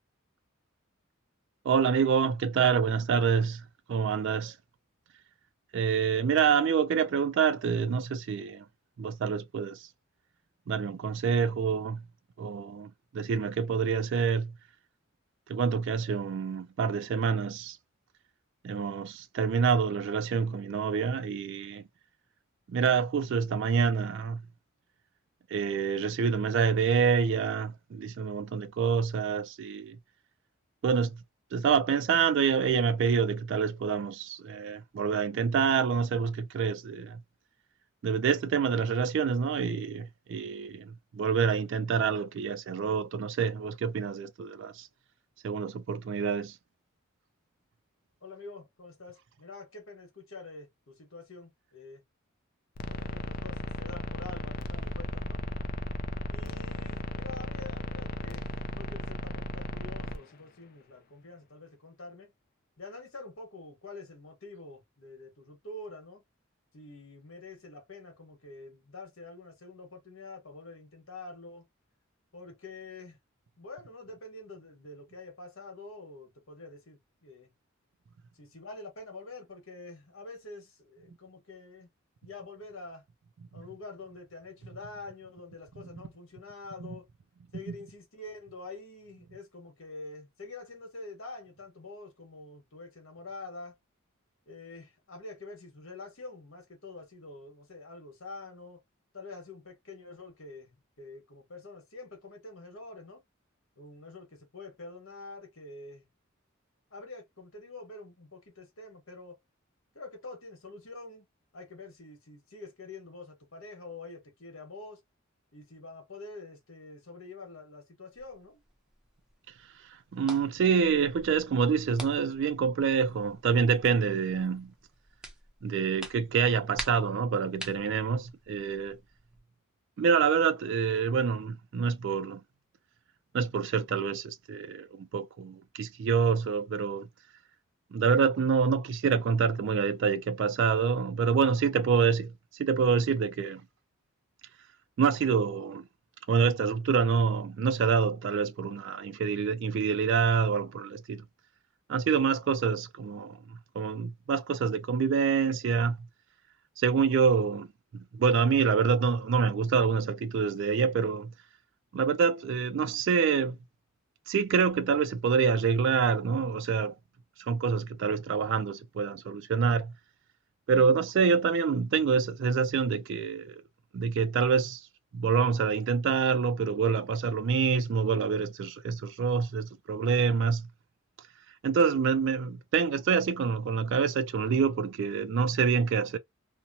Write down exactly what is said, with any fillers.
Hola amigo, ¿qué tal? Buenas tardes, ¿cómo andas? Eh, mira amigo, quería preguntarte, no sé si vos tal vez puedes darme un consejo o decirme qué podría hacer. Te cuento que hace un par de semanas hemos terminado la relación con mi novia y mira, justo esta mañana eh, he recibido un mensaje de ella diciendo un montón de cosas y bueno, est- estaba pensando, ella, ella me ha pedido de que tal vez podamos eh, volver a intentarlo, no sé vos qué crees de, de- de este tema de las relaciones, ¿no? Y, y volver a intentar algo que ya se ha roto, no sé, vos qué opinas de esto de las segundas oportunidades. Hola amigo, ¿cómo estás? Mira, qué pena escuchar eh, tu situación. Eh, creo que las cosas se dan por algo al final de cuentas, ¿no? Y mira, a mí, a mí algo que no quiero ser tampoco tan curioso, si vos tienes la confianza tal vez de contarme, de analizar un poco cuál es el motivo de, de tu ruptura, ¿no? Si merece la pena como que darse alguna segunda oportunidad para volver a intentarlo, porque, bueno, ¿no? Dependiendo de, de lo que haya pasado, te podría decir que si, si vale la pena volver, porque a veces eh, como que ya volver a, a un lugar donde te han hecho daño, donde las cosas no han funcionado, seguir insistiendo ahí es como que seguir haciéndose daño, tanto vos como tu ex enamorada. Eh, habría que ver si su relación, más que todo, ha sido, no sé, algo sano, tal vez ha sido un pequeño error que, que como personas siempre cometemos errores, ¿no? Un error que se puede perdonar, que habría, como te digo, ver un, un poquito este tema, pero creo que todo tiene solución. Hay que ver si, si sigues queriendo vos a tu pareja o ella te quiere a vos y si van a poder este, sobrellevar la, la situación, ¿no? Mm, sí, escucha, es como dices, ¿no? Es bien complejo, también depende de, de qué, qué haya pasado, ¿no? Para que terminemos. Eh, mira, la verdad, eh, bueno, no es por, no es por ser tal vez este, un poco quisquilloso, pero la verdad no, no quisiera contarte muy a detalle qué ha pasado, pero bueno, sí te puedo decir, sí te puedo decir de que no ha sido, bueno, esta ruptura no, no se ha dado tal vez por una infidelidad, infidelidad o algo por el estilo. Han sido más cosas como, como más cosas de convivencia. Según yo, bueno, a mí la verdad no, no me han gustado algunas actitudes de ella, pero la verdad, eh, no sé, sí creo que tal vez se podría arreglar, ¿no? O sea, son cosas que tal vez trabajando se puedan solucionar, pero no sé, yo también tengo esa sensación de que, de que tal vez volvamos a intentarlo, pero vuelva a pasar lo mismo, vuelva a haber estos, estos roces, estos problemas. Entonces, me, me- tengo, estoy así con, con la cabeza hecho un lío porque no sé bien qué hacer.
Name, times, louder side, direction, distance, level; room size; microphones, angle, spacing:
voice 1, 1.7-3.6 3.9-4.5 5.7-8.6 9.0-9.9 10.7-12.0 12.4-14.5 15.5-17.8 18.6-21.8 22.7-24.4 25.5-30.0 30.8-31.1 31.5-37.2 38.0-44.9 45.4-46.6 83.5-83.6 86.8-86.9 120.1-124.7 125.6-129.0 130.0-132.4 133.3-137.1 137.9-143.6 145.0-145.8 146.3-151.2 151.9-156.0 156.8-157.7 157.9-161.3 161.9-163.6 164.3-166.9 167.4-169.9 170.7-173.6 173.9-174.9 175.1-180.7 181.6-186.2, right 6 dB, 60° right, 0.3 m, -27 dB
voice 2, 48.2-52.0 52.8-55.5 56.3-62.3 62.8-66.2 66.7-71.6 72.3-73.2 73.6-77.5 78.3-81.9 82.2-83.0 83.5-87.1 87.5-93.7 94.5-98.8 99.1-103.2 103.8-106.0 106.9-109.4 109.9-111.2 111.5-115.0 115.5-118.6, left 3 dB, 75° left, 1.2 m, -46 dB
sound 1, 52.8-60.2, left 2 dB, 45° left, 0.4 m, -35 dB
sound 2, 118.1-129.4, right 1 dB, 5° right, 0.6 m, -47 dB
2.8 x 2.1 x 2.5 m
head